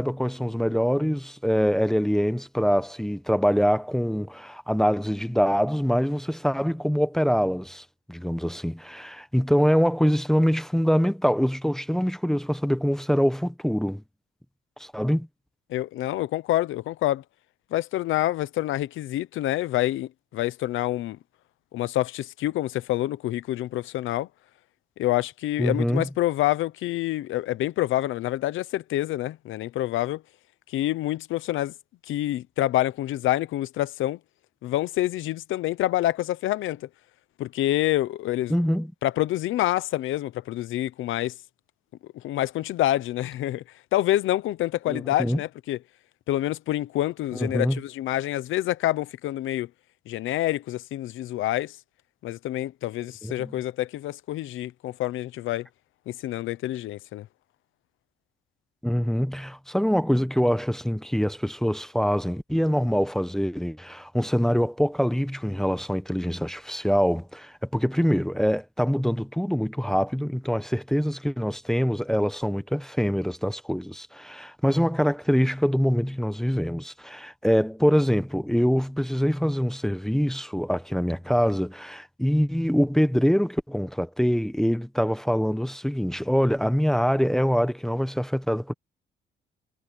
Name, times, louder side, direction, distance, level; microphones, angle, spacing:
voice 1, 0.0-14.0 14.8-15.3 25.6-26.1 38.5-38.9 44.9-45.4 47.4-47.8 53.2-53.5 58.8-88.7, equal, ahead, 1.1 m, -24 dB
voice 2, 15.7-17.2 17.7-21.2 21.7-24.3 25.0-30.2 30.7-31.7 32.1-34.2 34.6-36.9 37.4-38.5 39.0-41.4 42.1-43.6 43.9-45.8 46.3-49.7 50.1-51.8 52.2-55.7 56.1-57.3, left 14 dB, 85° left, 0.9 m, -27 dB
cardioid pair, 90°, 20 cm